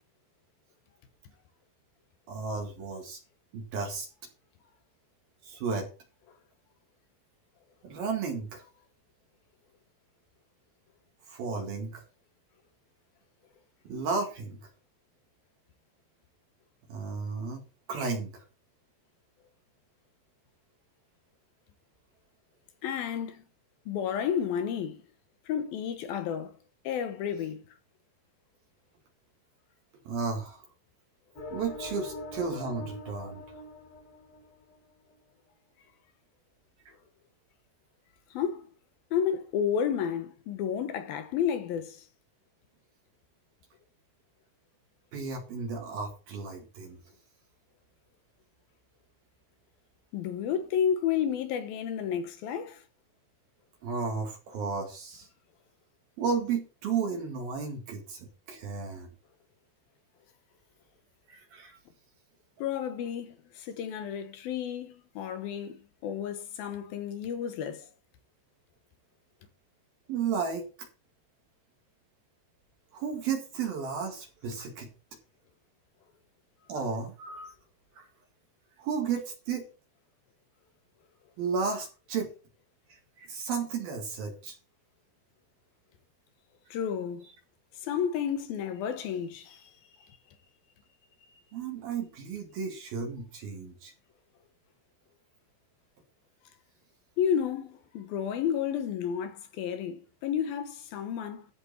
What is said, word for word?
Ours was dust, sweat, running, falling, laughing, uh, crying. And borrowing money from each other every week. Uh, which you still haven't returned. Huh? I'm an old man. Don't attack me like this. Pay up in the afterlife then. Do you think we'll meet again in the next life? Oh, of course. We'll be two annoying kids again. Probably sitting under a tree, arguing over something useless. Like, who gets the last biscuit? Or who gets the last chip? Something as such. True. Some things never change. And I believe they shouldn't change. You know, growing old is not scary when you have someone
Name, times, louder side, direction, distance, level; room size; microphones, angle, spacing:
voice 1, 2.3-3.2 3.5-4.1 5.4-5.9 7.8-8.6 11.3-12.0 13.9-14.6 16.9-17.6 17.9-18.4 30.1-30.6 31.5-33.4 45.1-47.0 53.8-55.3 56.2-59.1 61.3-61.8 70.1-70.9 72.9-74.9 76.7-77.5 78.0-78.1 78.8-79.7 81.4-82.3 82.9-84.6 91.5-93.9, right 5 dB, 60° right, 3.6 m, -33 dB
voice 2, 22.8-23.4 23.9-25.0 25.5-26.5 26.8-27.6 38.3-38.7 39.1-42.0 50.1-52.8 62.6-67.9 86.7-87.3 87.8-89.7 97.2-101.5, left 8 dB, 70° left, 2.6 m, -31 dB
sound 1, 31.4-34.9, left 1 dB, 85° left, 6.9 m, -43 dB
13.5 x 7.9 x 4.5 m
omnidirectional pair, 5.0 m